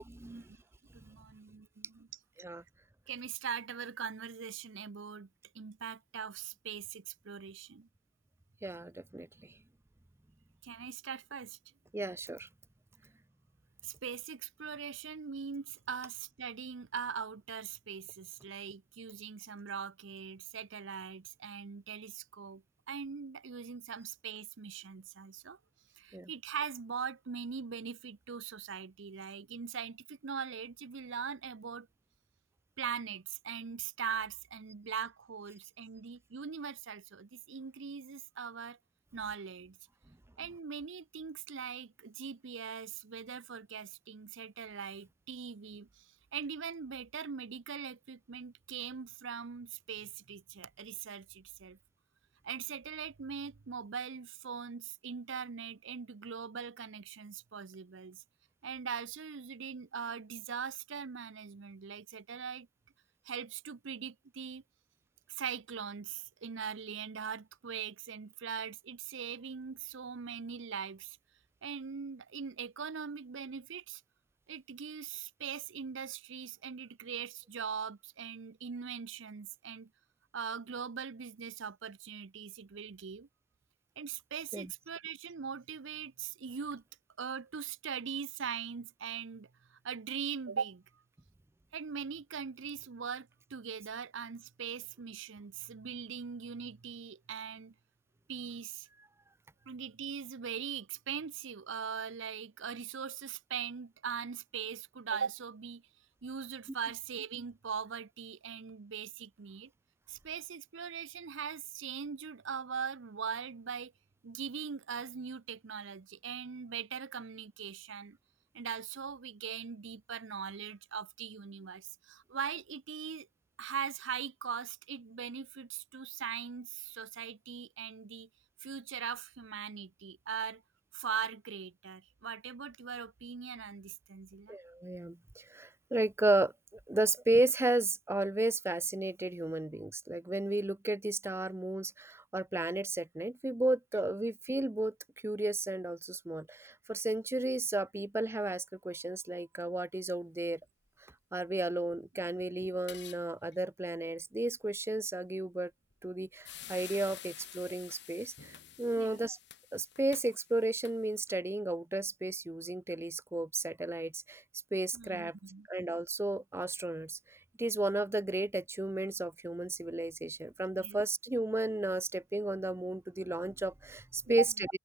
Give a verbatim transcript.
Good morning. Yeah, Can we start our conversation about impact of space exploration? yeah, definitely. Can I start first? Yeah, sure. Space exploration means uh, studying uh, outer spaces, like using some rockets, satellites, and telescope, and using some space missions also. Yeah, It has brought many benefit to society. Like in scientific knowledge, we learn about planets and stars and black holes and the universe also. This increases our knowledge, and many things like GPS, weather forecasting, satellite, TV, and even better medical equipment came from space research research itself. And satellite make mobile phones, internet, and global connections possible. And also used in uh, disaster management, like satellite helps to predict the cyclones in early and earthquakes and floods. It's saving so many lives. And in economic benefits, it gives space industries and it creates jobs and inventions and uh, global business opportunities it will give. And space yes, exploration motivates youth uh, to study science and uh, dream big. And many countries work together on space missions, building unity and peace. And it is very expensive. Uh, like uh, resources spent on space could also be used for saving poverty and basic need. Space exploration has changed our world by giving us new technology and better communication, and also we gain deeper knowledge of the universe. While it is has high cost, it benefits to science, society, and the future of humanity are far greater. What about your opinion on this, Tanzila? yeah, yeah. Like uh, the space has always fascinated human beings. Like when we look at the star, moons, or planets at night, we both uh, we feel both curious and also small. For centuries, uh, people have asked questions like, uh, "What is out there? Are we alone? Can we live on uh, other planets?" These questions uh, give birth to the idea of exploring space. Uh, the Yes. s- space exploration means studying outer space using telescopes, satellites, spacecrafts, Mhm. and also astronauts. It is one of the great achievements of human civilization. From the Yes. first human uh, stepping on the moon to the launch of space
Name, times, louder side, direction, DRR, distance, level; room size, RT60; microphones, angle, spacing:
voice 1, 0.9-2.1 3.1-5.3 5.5-7.9 10.6-11.6 13.8-25.6 26.0-31.9 32.8-38.8 39.1-39.8 40.4-46.1 46.3-51.8 52.4-58.2 58.6-62.7 63.2-64.6 65.3-71.2 71.6-74.0 74.5-79.9 80.3-83.3 84.0-86.8 87.2-90.8 91.7-97.7 98.3-98.9 99.7-105.8 106.2-109.7 110.1-113.9 114.2-118.2 118.5-123.3 123.6-128.3 128.6-130.6 130.9-134.6 159.0-159.2 164.9-165.7 170.7-171.0 174.3-174.7, right 7 dB, 65° right, 0.6 m, -41 dB
voice 2, 8.6-9.5 11.9-12.5 26.1-26.3 84.5-84.7 134.5-136.5 136.9-144.9 145.2-150.6 151.3-155.7 156.0-159.4 159.7-164.4 164.7-165.4 165.7-174.7, right 2 dB, 10° right, 0.4 m, -33 dB
sound 1, 152.7-153.2 153.5-153.6 155.9-156.1 156.5-161.4, left 10 dB, 55° left, 6.0 m, -49 dB
open air
head